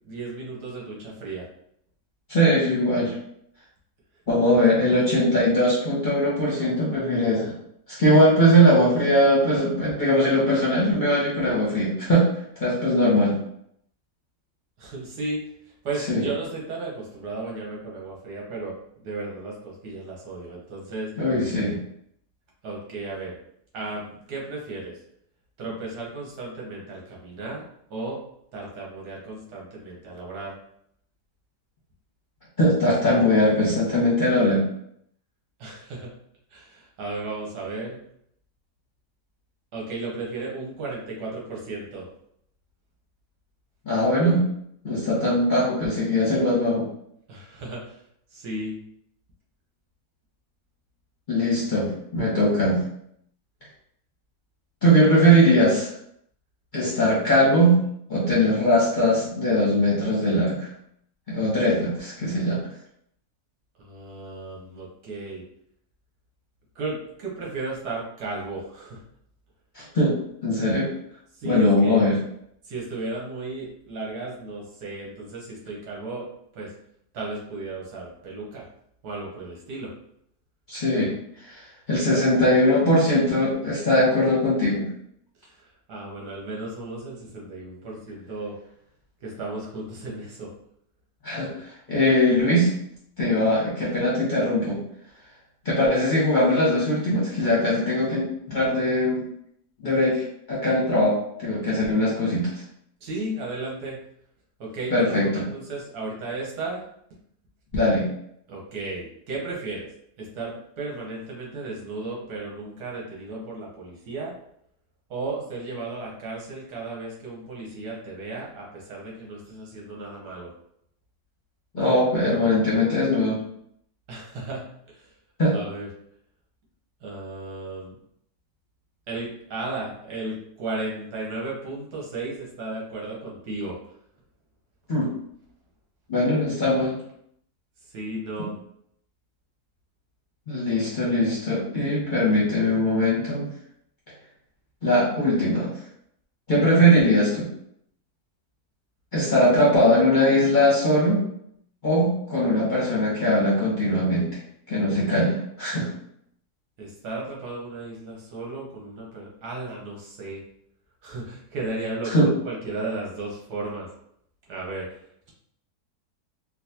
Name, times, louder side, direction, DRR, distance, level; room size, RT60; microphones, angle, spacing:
voice 1, 0.0-1.5 14.8-15.5 15.8-21.1 22.6-23.3 23.7-24.9 25.6-27.6 27.9-28.2 28.5-30.6 35.6-36.1 36.5-38.0 39.7-42.1 47.3-48.0 48.3-48.8 63.8-65.4 66.7-69.0 71.4-72.0 72.6-76.3 76.5-76.7 77.1-78.7 79.0-79.9 85.4-88.6 89.2-90.5 103.0-104.0 104.6-106.8 108.5-109.9 110.2-114.3 115.1-120.5 121.8-121.9 124.1-124.6 124.9-125.1 125.5-125.9 127.0-128.0 129.1-133.8 137.9-138.5 149.4-149.5 156.8-160.4 161.0-163.9 164.5-164.9, right 2 dB, 75° right, -3 dB, 1.5 m, -34 dB
voice 2, 2.3-3.1 4.3-7.5 7.9-12.3 12.6-13.3 16.1-16.2 21.2-21.8 32.6-34.6 43.9-44.4 44.8-46.9 51.3-52.8 54.8-55.9 56.7-57.8 58.1-60.7 61.3-62.6 69.7-70.1 70.4-70.9 71.4-72.2 80.7-81.1 81.4-81.6 81.9-84.8 91.2-91.5 91.9-92.7 93.2-94.8 95.6-99.2 99.8-102.5 104.9-105.4 107.7-108.1 121.7-123.4 125.4-125.5 134.9-135.1 136.1-136.9 140.5-143.5 144.8-145.7 146.5-147.5 149.1-151.2 151.8-154.3 154.7-155.9 162.1-162.3, equal, 35° left, -7 dB, 0.9 m, -20 dB
3.9 x 2.4 x 2.7 m, 0.71 s
omnidirectional pair, 1.7 m